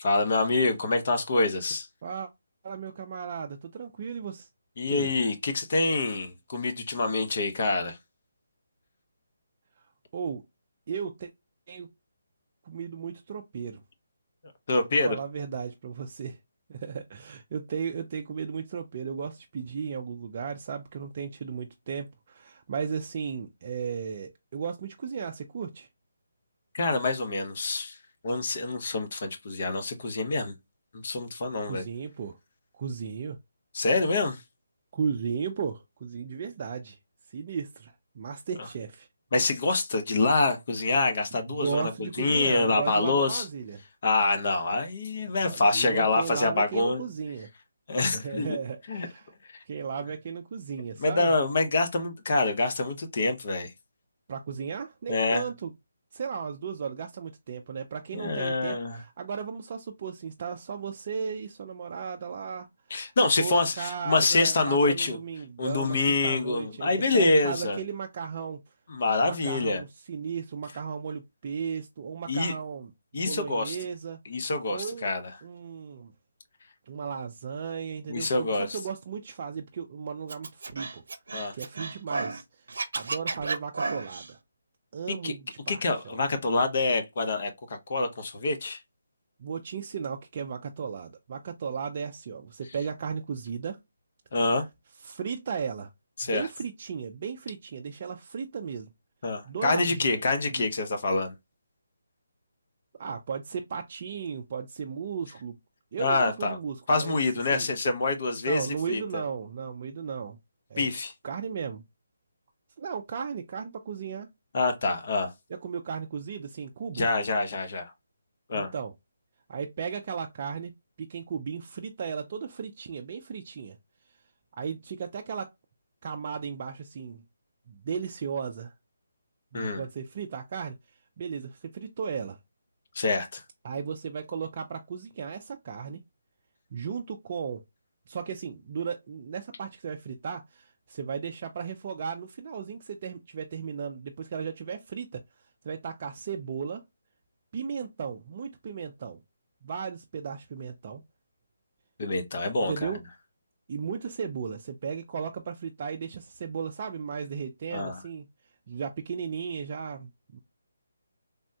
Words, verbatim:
Fala, meu amigo, como é que estão as coisas? Fala, meu camarada, tô tranquilo e você? E aí, o que que você tem comido ultimamente aí, cara? Ou eu te- tenho comido muito tropeiro, pra Tropeiro? falar a verdade pra você. Eu tenho, eu tenho comido muito tropeiro. Eu gosto de pedir em alguns lugares, sabe? Porque eu não tenho tido muito tempo. Mas assim, é, eu gosto muito de cozinhar. Você curte? Cara, mais ou menos. Eu não, sei- eu não sou muito fã de cozinhar, não. Você cozinha mesmo? Não sou muito fã, não, velho. Cozinho, pô. Cozinho. Sério mesmo? Cozinho, pô. Cozinho de verdade. Sinistro. Masterchef. Mas você gosta de ir lá cozinhar, gastar duas horas na Gosto de cozinhar, cozinha, não gosto de lavar lavar louça? vasilha. Ah, não. Aí é fácil Vasilha, chegar lá, quem fazer a lava é quem não bagunça. cozinha. Quem lava é quem não cozinha, Mas, sabe? dá, mas gasta muito, cara, gasta muito tempo, velho. Pra cozinhar, nem É. tanto. Sei lá, umas duas horas, gasta muito tempo, né? Pra quem não tem tempo. É. Agora vamos só supor assim, está só você e sua namorada lá, de Não, se for boa uma, em uma casa, passando um sexta-noite, um domingão, uma domingo, sexta-noite, aí aí você pega e faz beleza. aquele macarrão, macarrão Maravilha. sinistro, macarrão ao molho pesto, ou E macarrão isso eu gosto. bolonhesa, Isso eu gosto, ou cara. um, uma lasanha, entendeu? Isso eu Eu, sabe o que eu gosto. gosto muito de fazer? Porque eu moro num lugar muito frio, pô. Ah. Que é frio demais. Adoro fazer vaca atolada. E que- Amo de o que que é paixão. vaca atolada é, guarda- é Coca-Cola com sorvete? Vou te ensinar o que que é vaca atolada. Vaca atolada é assim, ó. Você pega a carne cozida, Ah, frita ela, bem certo. fritinha, bem fritinha, deixa ela frita mesmo, Ah. Carne de quê? douradinha. Carne de quê que você está falando? Ah, pode ser patinho, pode ser músculo. Eu não Ah, gosto muito de tá. músculo, Faz mas moído, né? Você, assim, você moe duas não, vezes e no moído frita. não, não, moído não. É Bife. carne mesmo. Não, carne, carne pra cozinhar. Ah, tá. Ah. Já comeu carne cozida, assim, em cubo? Já, já, já, já. Ah. Então, aí pega aquela carne, pica em cubinho, frita ela toda fritinha, bem fritinha. Aí fica até aquela camada embaixo, assim, deliciosa, de Hum, quando você frita a carne. Beleza, você fritou ela. certo. Aí você vai colocar para cozinhar essa carne, junto com. Só que assim, dura... nessa parte que você vai fritar, você vai deixar para refogar no finalzinho que você ter... tiver terminando, depois que ela já estiver frita, você vai tacar cebola, pimentão, muito pimentão, vários pedaços de pimentão, Pimentão é bom, entendeu? cara. E muita cebola. Você pega e coloca para fritar e deixa essa cebola, sabe, mais derretendo, Ah. assim, já pequenininha, já.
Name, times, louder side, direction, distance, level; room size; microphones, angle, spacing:
voice 1, 0.0-1.9 4.8-8.0 14.7-15.2 26.7-28.0 28.2-30.5 30.9-31.8 33.7-34.4 39.3-43.5 44.0-47.0 47.9-48.6 48.9-49.1 49.5-49.6 51.0-53.7 55.1-55.5 58.1-59.0 62.9-65.2 65.6-67.8 68.9-69.8 72.3-72.5 73.1-73.8 74.3-75.3 78.1-78.8 81.3-81.5 85.2-85.3 85.7-87.5 87.9-88.8 94.3-94.7 96.2-96.5 99.2-101.3 106.0-106.6 106.9-109.2 110.8-111.1 114.5-115.3 117.0-117.9 118.5-118.7 129.5-129.8 132.9-133.4 152.0-152.9 157.7-158.0, left 3 dB, 50° left, 0.7 m, -26 dB
voice 2, 2.6-4.5 4.9-5.1 10.1-10.4 10.9-11.3 11.7-11.9 12.6-13.8 15.1-16.4 16.7-25.9 31.6-32.4 32.7-33.4 34.9-37.0 37.3-39.1 41.5-43.8 45.5-47.5 48.2-49.3 49.7-51.3 54.3-55.7 56.1-63.1 63.4-68.6 69.2-74.2 74.7-75.1 75.4-76.1 76.9-81.0 81.5-82.7 82.9-84.4 84.9-86.2 89.4-93.8 95.0-95.9 96.2-98.9 99.4-100.2 100.5-100.6 103.0-105.6 105.9-107.2 107.5-107.7 108.5-110.4 110.7-110.9 111.2-111.8 112.8-114.3 115.5-117.1 118.5-118.9 119.5-123.8 124.6-125.5 126.0-127.2 127.7-128.7 129.5-132.4 133.6-136.0 136.7-137.6 138.1-145.2 145.6-146.8 147.5-149.2 149.6-151.0 152.6-153.0 153.7-158.2 158.7-160.4, right 6 dB, 40° right, 0.3 m, -35 dB
Scratching (performance technique), 80.3-82.4 82.7-84.3, right 3 dB, 70° right, 0.6 m, -33 dB
3.4 x 2.1 x 2.6 m
hypercardioid pair, 165°, 0 cm